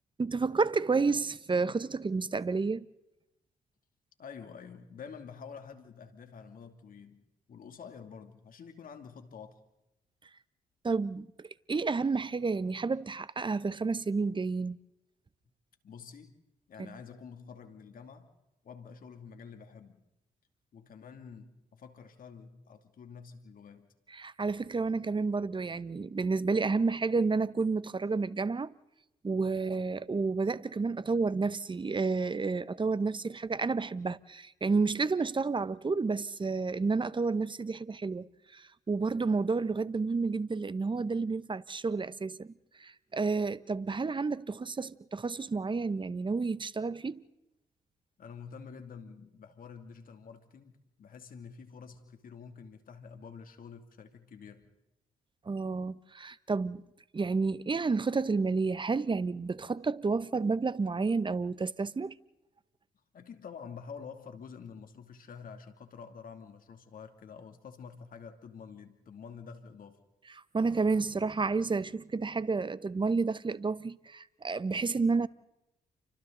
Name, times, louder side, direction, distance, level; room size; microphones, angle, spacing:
voice 1, 0.2-2.8 10.8-14.8 16.8-16.9 24.1-28.7 29.2-47.2 55.4-56.8 57.1-62.2 70.5-75.3, right 4 dB, 30° right, 1.0 m, -30 dB
voice 2, 4.2-9.6 15.8-16.4 16.7-18.3 18.6-20.0 20.7-23.9 48.2-50.7 51.0-54.7 63.1-70.0, left 6 dB, 60° left, 2.7 m, -48 dB
30.0 x 24.5 x 4.0 m
supercardioid pair, 55°, 16 cm